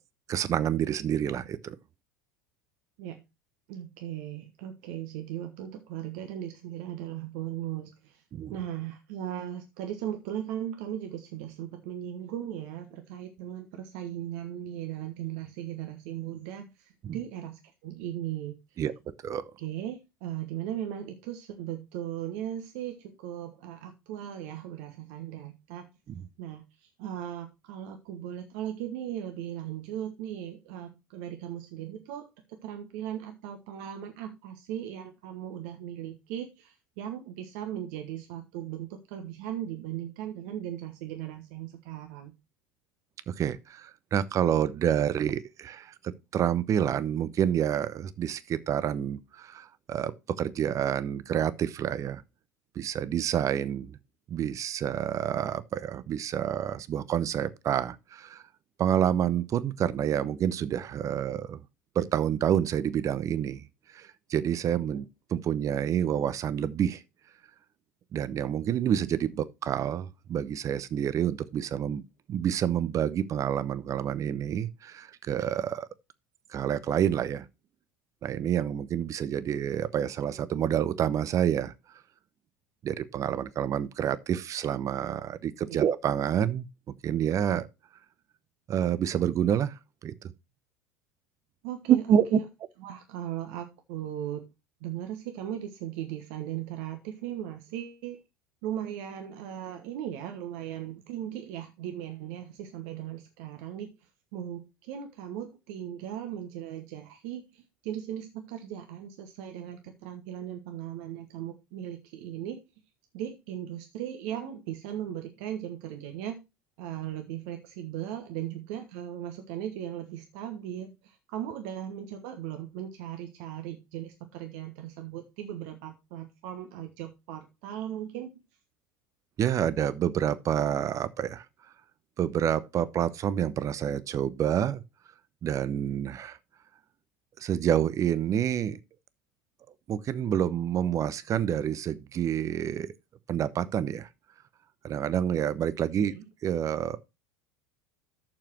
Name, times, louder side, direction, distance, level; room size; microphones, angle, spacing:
voice 1, 0.3-1.8 8.3-8.5 17.0-17.2 18.8-18.9 19.2-19.5 26.1-26.2 43.3-52.2 52.7-54.0 54.3-58.4 58.8-61.6 61.9-63.6 63.9-65.0 65.3-67.0 68.1-72.0 72.3-75.9 76.5-77.5 78.2-81.7 82.8-87.7 88.7-90.3 91.9-92.4 129.4-131.4 132.2-134.8 135.4-136.4 137.4-138.8 139.9-142.9 143.3-144.1 144.8-146.1 146.4-147.0, right 9 dB, 35° right, 0.8 m, -28 dB
voice 2, 3.7-8.2 8.5-18.8 19.6-25.9 26.4-32.3 32.6-42.3 64.9-65.0 85.7-85.8 91.6-92.4 92.8-94.4 94.8-98.2 98.6-103.9 104.3-112.6 113.1-116.4 116.8-128.3 146.0-146.2, right 11 dB, 55° right, 1.3 m, -38 dB
6.9 x 5.9 x 6.2 m
figure-of-eight pair, 75°, 9 cm